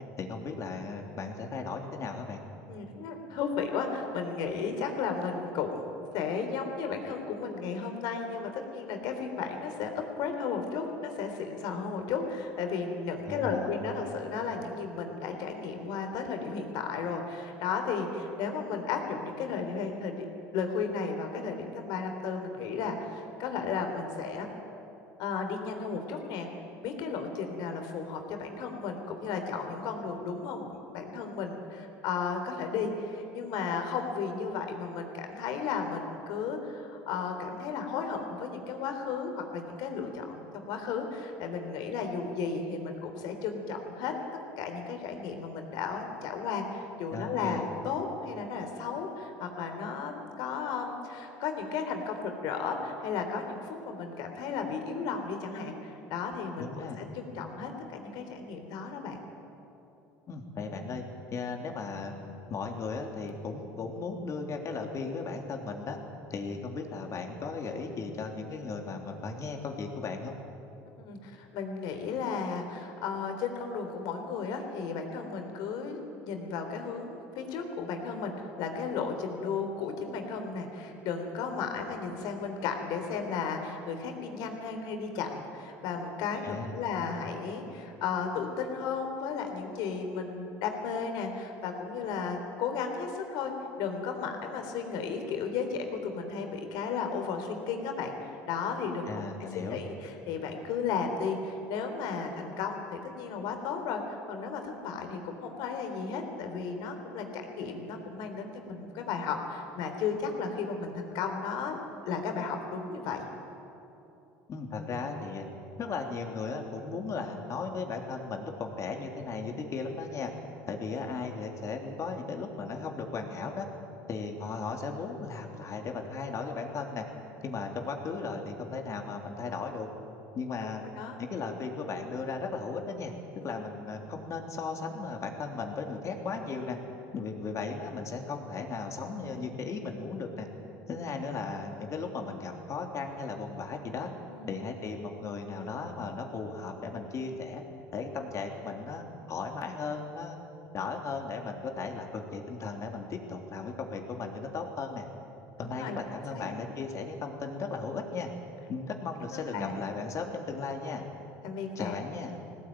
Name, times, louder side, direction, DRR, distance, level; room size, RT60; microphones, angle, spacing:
voice 1, 0.2-2.4 13.3-13.7 47.1-47.7 56.6-57.0 60.3-61.0 61.3-62.1 62.5-66.0 66.3-70.3 86.4-86.8 99.1-99.8 114.5-115.5 115.8-120.3 120.7-123.7 124.1-127.0 127.4-129.9 130.3-130.8 131.2-133.1 133.4-136.8 137.1-140.5 140.9-144.1 144.5-147.6 147.9-150.4 150.7-155.1 155.6-158.3 158.7-161.0 161.7-162.4, left 4 dB, 45° left, 3 dB, 3.2 m, -36 dB
voice 2, 2.7-5.9 6.1-20.3 20.5-24.5 25.2-26.5 26.8-44.1 44.6-59.2 71.0-99.1 99.5-111.8 112.1-113.3 130.8-131.2 133.4-133.6 144.3-144.5 155.6-156.0 156.3-156.4 159.3-159.7 161.4-162.0, left 5 dB, 70° left, 5 dB, 3.5 m, -34 dB
21.5 x 17.5 x 9.3 m, 2.9 s
supercardioid pair, 100°, 7 cm